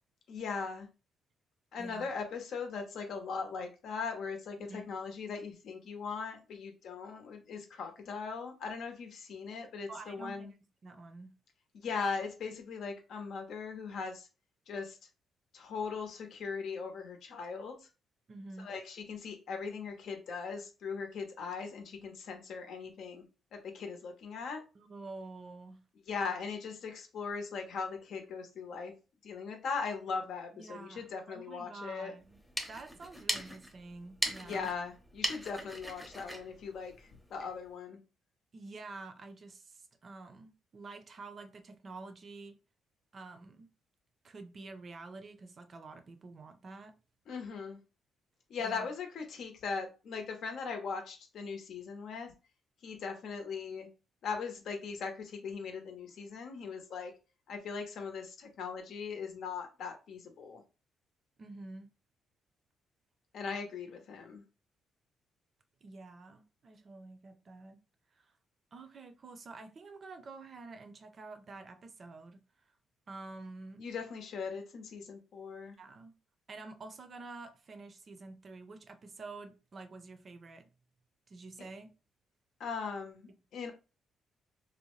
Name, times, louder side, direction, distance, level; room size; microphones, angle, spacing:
voice 1, 0.3-0.9 1.7-10.5 11.7-14.3 14.7-15.0 15.5-17.9 18.6-23.2 23.5-24.6 26.1-28.9 29.2-32.1 34.4-38.0 47.3-47.8 48.5-52.3 52.8-53.9 54.2-57.1 57.5-60.6 63.3-64.4 73.8-75.8 82.6-83.7, left 5 dB, 70° left, 0.7 m, -39 dB
voice 2, 1.8-2.1 4.6-4.9 9.9-10.6 10.8-11.3 18.3-18.7 24.7-25.8 30.5-32.4 32.7-34.7 38.5-42.5 43.1-43.7 44.2-46.9 48.6-48.9 61.4-61.9 65.8-67.8 68.1-68.3 68.7-72.4 73.1-73.9 75.8-76.2 76.5-80.7 81.3-81.9, right 3 dB, 45° right, 0.5 m, -48 dB
sound 1, 32.3-37.6, equal, ahead, 0.7 m, -39 dB
2.7 x 2.0 x 3.0 m
cardioid pair, 90°, 0 cm